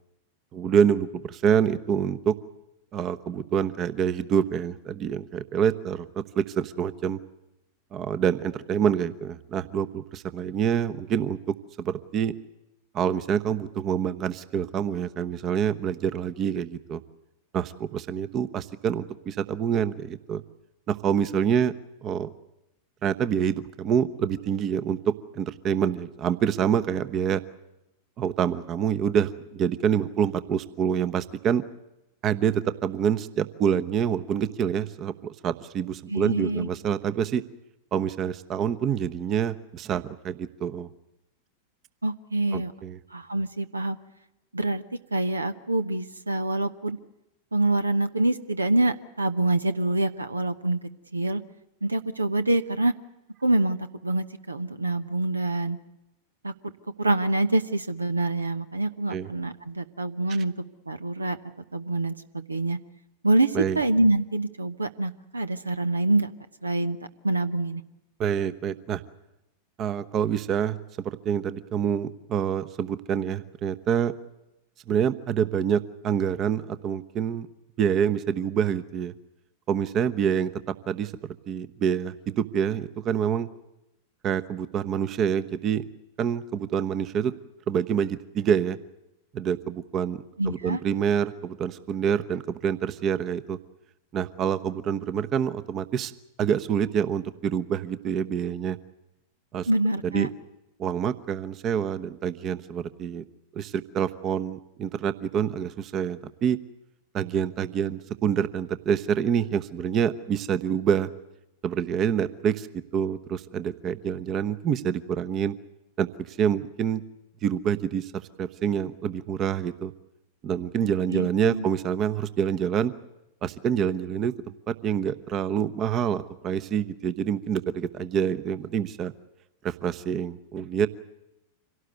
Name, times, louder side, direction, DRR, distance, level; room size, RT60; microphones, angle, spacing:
voice 1, 0.5-2.4 2.9-7.2 7.9-12.3 12.9-17.0 17.5-20.4 20.9-21.7 22.0-22.3 23.0-27.4 28.2-31.6 32.2-37.4 37.9-40.9 42.5-43.0 59.1-59.3 63.5-63.8 68.2-69.0 69.8-74.1 74.9-77.5 77.8-79.1 79.7-80.5 80.9-81.1 81.5-83.5 84.2-85.9 86.2-87.3 87.7-88.8 89.3-90.2 90.4-93.6 94.1-96.1 96.4-98.8 99.5-99.7 100.0-100.3 100.8-103.2 103.5-106.6 107.1-111.1 111.6-112.7 112.9-115.5 116.0-117.0 117.4-118.1 118.4-119.9 120.4-122.9 123.4-124.3 124.7-129.1 129.6-130.9, right 8 dB, 30° right, 13 dB, 1.0 m, -26 dB
voice 2, 36.1-36.7 42.0-42.7 43.1-44.0 44.5-44.8 45.1-47.0 47.5-50.8 51.1-51.4 51.8-52.9 53.4-55.8 56.4-56.5 57.0-60.5 60.9-61.4 61.7-62.8 63.2-66.3 66.6-67.0 67.2-67.8 90.4-90.8 99.7-100.3 120.8-121.6, right 2 dB, 80° right, 12 dB, 1.0 m, -26 dB
26.0 x 17.5 x 8.1 m, 0.93 s
figure-of-eight pair, 90°, 0 cm